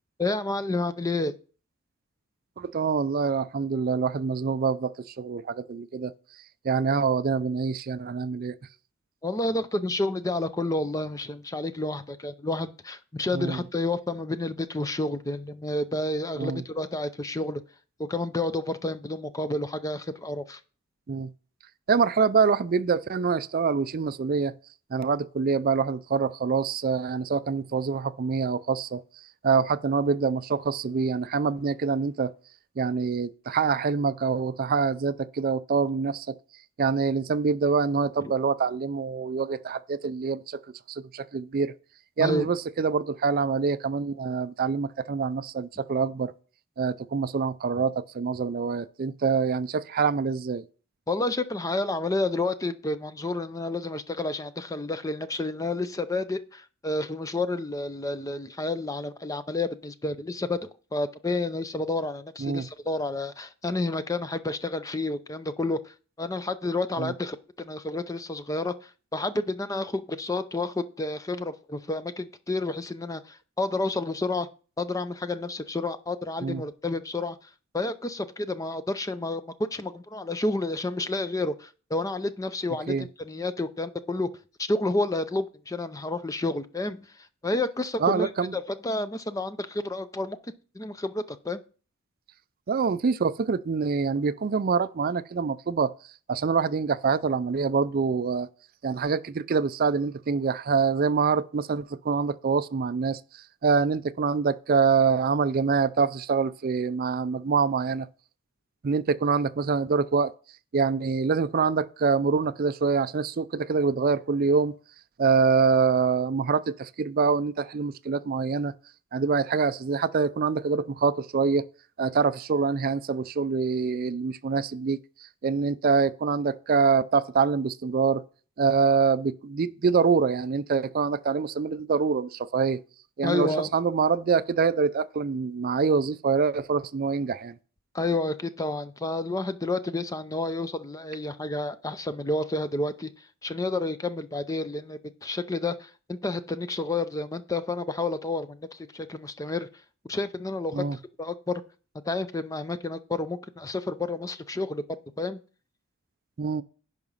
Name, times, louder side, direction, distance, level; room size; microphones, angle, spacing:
voice 1, 0.2-1.3 9.2-17.6 18.0-20.6 42.2-42.5 51.1-74.5 74.8-84.3 84.6-90.4 90.7-91.6 133.2-133.7 137.9-149.7 150.1-151.6 152.0-154.8 155.2-155.4, left 2 dB, 15° left, 0.4 m, -30 dB
voice 2, 2.6-4.9 5.2-6.1 6.6-8.6 13.3-13.6 16.4-16.6 21.1-21.3 21.9-24.5 24.9-29.0 29.4-32.3 32.8-36.4 36.8-40.6 40.9-41.7 42.2-46.3 46.8-50.6 62.4-62.7 67.0-67.1 76.4-76.6 82.9-83.1 88.0-88.5 92.7-95.9 96.3-98.5 98.8-108.1 108.8-110.3 110.7-114.7 115.2-118.7 119.1-121.6 122.0-125.0 125.4-128.2 128.6-132.8 133.2-137.6 150.7-151.0 156.4-156.6, right 5 dB, 45° right, 0.4 m, -25 dB
11.0 x 4.9 x 5.5 m
head